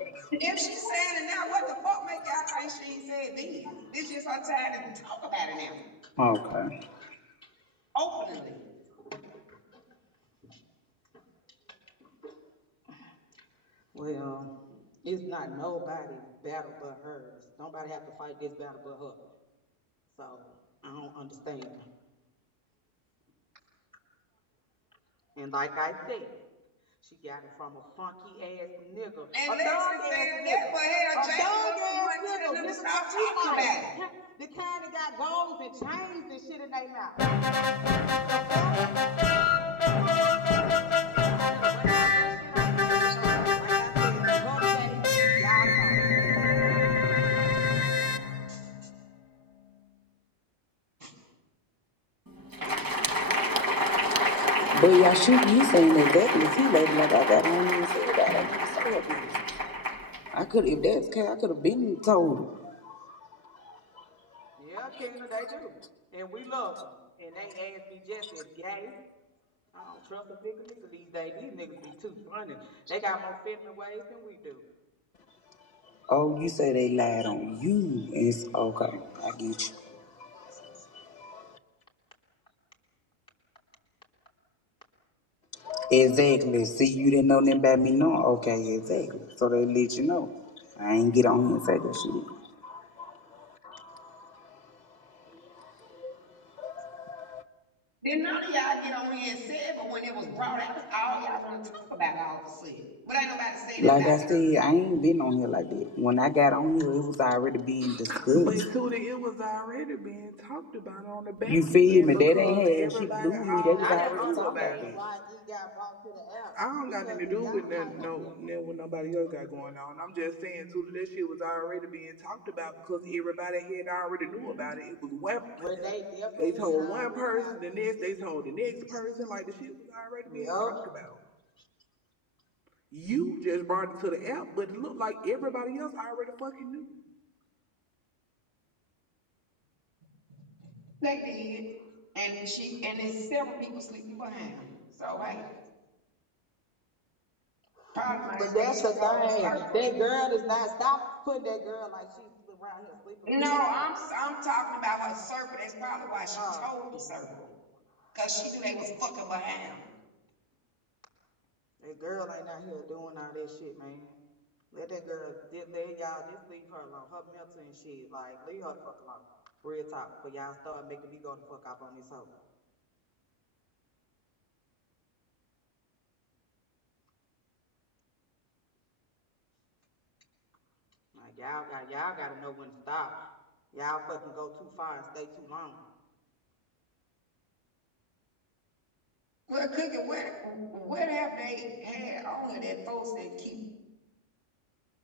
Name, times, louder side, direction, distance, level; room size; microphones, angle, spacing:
voice 1, 0.3-5.8 7.9-8.6 29.3-33.9 48.5-48.6 51.0-51.1 98.0-104.5 140.6-140.7 141.0-141.6 142.1-144.7 145.0-145.4 147.9-149.8 153.3-157.3 158.1-159.8 189.5-193.6, right 1 dB, 45° right, 8.0 m, -32 dB
voice 2, 6.2-6.8 54.0-59.3 60.3-63.2 63.6-64.0 64.3-64.5 64.9-65.0 68.2-68.3 76.1-81.5 85.6-90.3 90.7-92.3 92.6-93.2 93.6-94.3 95.6-96.2 96.6-97.4 103.8-108.0 108.3-108.5 111.5-112.9 113.2-114.7 116.3-116.5, left 3 dB, 35° left, 1.4 m, -25 dB
voice 3, 13.9-14.8 15.0-17.3 17.6-19.1 20.2-20.4 20.8-21.8 25.4-26.3 27.2-30.6 31.1-33.7 34.0-34.1 34.4-37.1 38.3-38.8 41.0-45.0 45.4-46.1 64.6-65.7 66.1-68.9 69.7-74.6 113.6-116.5 117.0-117.2 117.4-117.9 118.2-118.3 124.3-124.7 125.6-127.0 127.4-127.5 130.3-130.7 147.8-148.0 148.4-153.2 153.5-153.6 156.4-156.7 161.8-164.1 164.7-168.7 169.1-169.2 169.6-172.3 181.1-183.1 183.7-185.7, left 1 dB, 5° left, 3.5 m, -36 dB
sound 1, 37.2-49.0, left 5 dB, 60° left, 1.2 m, -26 dB
Crowd, 52.4-60.9, equal, 20° right, 0.8 m, -28 dB
voice 4, 107.8-114.9 116.5-125.4 126.4-131.1 132.9-136.9, equal, 75° right, 3.3 m, -34 dB
28.5 x 22.5 x 7.4 m
omnidirectional pair, 1.3 m